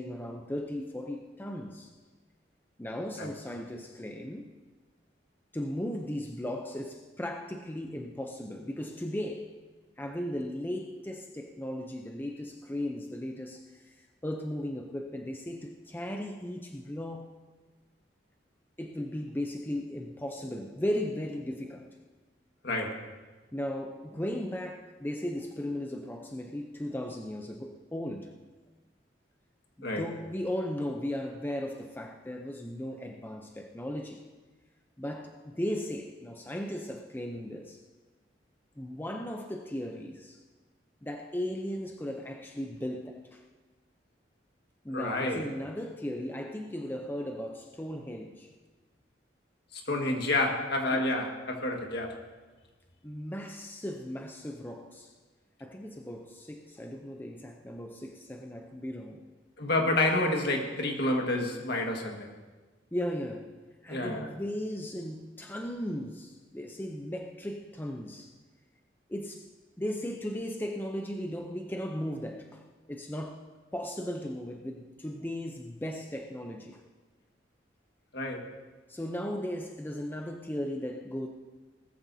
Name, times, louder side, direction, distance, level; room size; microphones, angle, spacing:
voice 1, 0.0-1.9 2.8-4.5 5.5-9.5 10.0-17.3 18.8-21.9 23.5-28.3 29.8-34.2 35.0-37.8 38.8-40.4 41.0-43.4 44.8-48.5 50.9-51.1 53.0-55.1 55.6-59.2 62.9-63.5 63.8-68.3 69.1-69.5 69.8-73.4 73.7-76.8 78.9-81.3, left 1 dB, 10° left, 0.6 m, -36 dB
voice 2, 22.6-23.0 29.8-30.0 44.9-45.5 49.7-52.2 59.6-62.3 63.9-64.3 78.1-78.5, left 2 dB, 60° left, 1.7 m, -29 dB
19.0 x 14.0 x 2.8 m
head